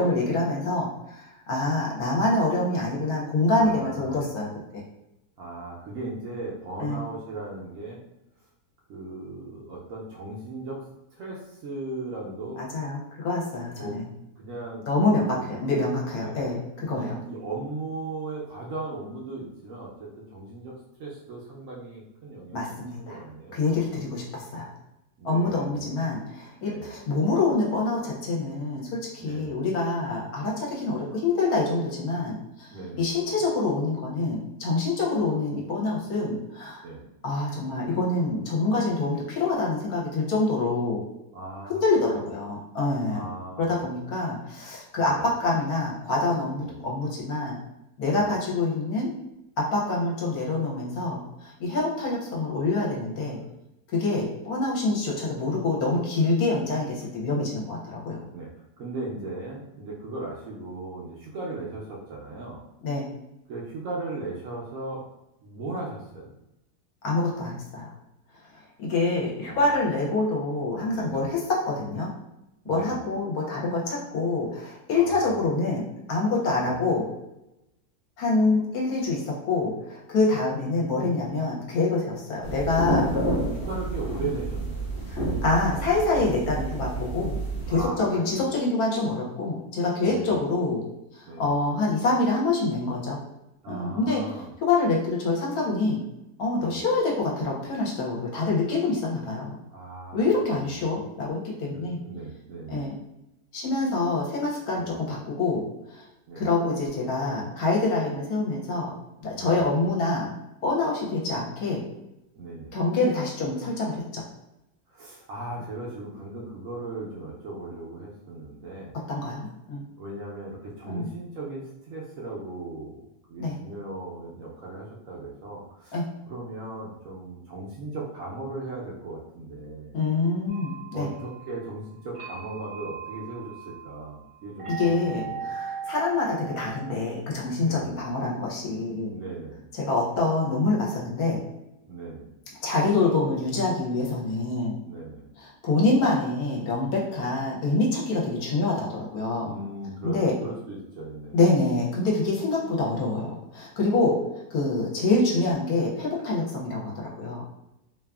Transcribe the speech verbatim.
얘기를 하면서 '아 나만의 어려움이 아니구나.' 공감이 되면서 울었어요 그때. 아 그게 인제 예. 번아웃이라는 게 그 어떤 정신적 스트레스랑도 맞아요. 그거였어요 뭐 저는. 그냥 너무 명박해요 네 명확해요. 예. 예. 이 그거예요. 이 업무의 과도한 업무도 있지만 어쨌든 정신적 스트레스도 상당히 큰 영향을 미친 것 맞습니다. 그 같네요. 얘기를 드리고 싶었어요. 업무도 네. 업무지만 이 몸으로 오는 번아웃 자체는 네. 솔직히 우리가 알아차리기는 어렵고 힘들다 이 정도지만 이 네. 신체적으로 오는 거는 정신적으로 오는 이 번아웃은 네. 아 정말 이거는 전문가적인 도움도 필요하다는 생각이 들 정도로 아 그래요? 흔들리더라고요. 예. 그러다 아. 보니까 그 압박감이나 과다한 업무도 업무지만 내가 가지고 있는 압박감을 좀 내려놓으면서 이 회복 탄력성을 올려야 되는데 그게 번아웃인지조차도 모르고 너무 길게 연장이 됐을 때 위험해지는 것 같더라고요. 네. 근데 인제, 인제 그걸 아시고 인제 휴가를 내셨었잖아요. 네. 그 휴가를 내셔서 뭘 하셨어요? 아무것도 안 했어요. 이게 휴가를 내고도 항상 뭘 했었거든요. 뭘 네. 하고 뭐 다른 걸 찾고 일 차적으로는 아무것도 안 하고 한 일이 주 있었고 그다음에는 뭘 했냐면 계획을 세웠어요. 내가 휴가를 꽤 오래 내셨네요. 아 사이사이에 냈다는 휴가 보고 아 계속적인 지속적인 휴가는 좀 어렵고 제가 네. 계획적으로 네. 어 한 이삼 일에 한 번씩 낸 거죠. 어 근데 아. 휴가를 낼 때도 저희 상사분이 "어 너 쉬어야 될 것 같아."라고 표현하시더라고요. 다들 느끼고 있었나 봐요. "왜 아. 이렇게 안 쉬어?"라고 했기 네. 때문에 네. 네네. 예 쉬면서 생활 습관을 쪼끔 바꾸고 네. 그러고 이제 제가 가이드라인을 세우면서 그러니까 저의 업무나 번아웃이 되지 않게 네. 경계를 다시 좀 설정을 했죠. 아 제가 지금 방금 그거를 좀 여쭤보려고 했었는데 어떤거요? 음. 왜냐하면 이렇게 음. 정신적인 스트레스라고 그게 네. 중요한 역할을 하셨다 그래서 예. 그러면 좀 정신적 방어를 해야 될 것 같은데 음 네. 어떻게 정신적 방어막을 어떻게 세우셨을까? 그게 좀 이게 궁금해요. 사람마다 되게 다른데 그 정신적인 네. 방어라는 것이 네네. 제가 어떤 논문을 봤었는데 네. 자기 돌봄을 유지하기 위해서는 네네. 본인만의 명백한 의미 찾기가 되게 중요하다고 하더라고요. 음 그럴 수 근데 그럴 수도 있죠. 네. 네네. 근데 그게 생각보다 어려워요. 그리고 그 제일 중요한 게 회복 탄력성이라고 하더라고요.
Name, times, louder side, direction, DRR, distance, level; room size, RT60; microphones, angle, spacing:
voice 1, 0.0-4.8 6.8-7.0 12.6-14.0 14.9-17.2 22.5-23.2 23.5-24.7 25.2-32.7 33.0-36.8 37.2-41.0 41.7-43.2 43.6-47.6 48.0-49.1 49.6-53.4 53.9-58.2 62.8-63.0 67.0-67.9 68.8-72.1 72.7-77.0 78.2-83.1 85.1-87.4 87.7-90.8 91.4-93.2 93.7-94.2 94.6-96.0 96.4-99.5 100.1-102.0 102.7-103.0 103.5-105.6 105.9-106.0 106.4-108.9 109.2-110.3 110.6-111.8 112.7-114.2 119.1-119.8 120.9-121.1 123.4-123.5 125.9-126.0 129.9-131.1 134.7-135.2 135.5-139.1 139.8-141.4 142.6-144.7 145.4-149.5 150.0-150.3 151.3-154.2 154.5-157.4, left 3 dB, 70° left, -3 dB, 1.1 m, -26 dB
voice 2, 3.5-4.2 5.4-8.0 8.9-12.6 13.7-15.5 16.1-16.5 16.9-23.9 25.2-25.8 26.6-27.0 29.2-29.6 32.7-33.1 36.0-36.1 36.8-37.0 41.3-42.3 43.1-43.8 45.0-45.3 46.6-46.8 48.1-48.3 58.3-58.5 58.8-62.6 63.5-65.0 65.4-66.3 69.4-69.8 70.9-71.4 72.6-73.1 74.9-75.4 76.5-76.8 83.1-84.9 87.7-88.5 90.0-90.4 91.3-91.6 93.6-94.5 96.5-96.8 99.7-101.1 101.7-102.9 104.8-105.0 106.3-106.5 109.3-109.7 112.4-112.7 114.9-119.0 120.0-123.0 123.3-130.0 130.9-135.5 137.5-138.0 139.1-139.7 141.8-142.3 144.8-145.3 149.4-151.4, right 2 dB, 70° right, -4 dB, 0.8 m, -38 dB
sound 1, 82.4-87.9, right 1 dB, 45° left, 1.2 m, -29 dB
sound 2, 130.5-136.9, right 6 dB, 30° right, 0.7 m, -39 dB
2.7 x 2.3 x 2.2 m, 0.89 s
omnidirectional pair, 1.7 m